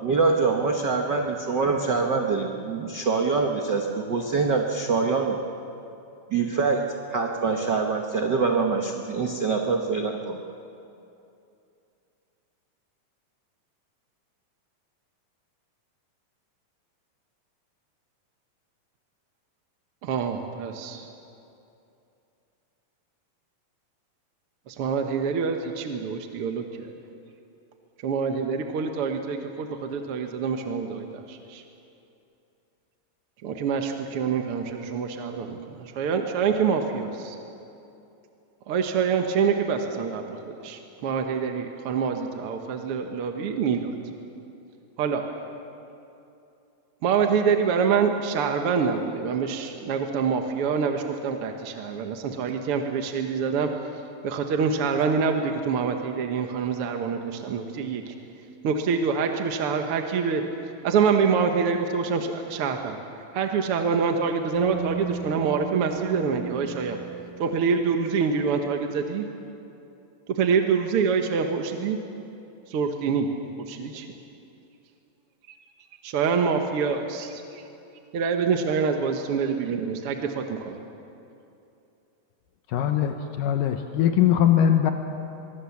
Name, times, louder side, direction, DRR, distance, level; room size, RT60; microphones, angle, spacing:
voice 1, 0.0-5.4 6.3-10.4, right 4 dB, 85° right, 2 dB, 0.9 m, -24 dB
voice 2, 20.0-21.1 24.7-26.9 28.0-31.6 33.4-37.4 38.7-43.9 45.0-45.2 47.0-53.7 54.2-58.1 58.6-60.4 60.8-63.0 63.3-67.0 67.4-69.2 70.3-72.0 72.7-73.3 73.7-74.1 75.5-75.6 76.0-77.6 78.1-80.8, right 6 dB, 60° right, 4 dB, 1.6 m, -26 dB
sound 1, 64.5-68.4, right 7 dB, 25° right, 2.3 m, -37 dB
voice 3, 82.7-84.9, left 10 dB, 75° left, 6 dB, 2.5 m, -21 dB
24.5 x 22.5 x 7.2 m, 2.7 s
omnidirectional pair, 3.9 m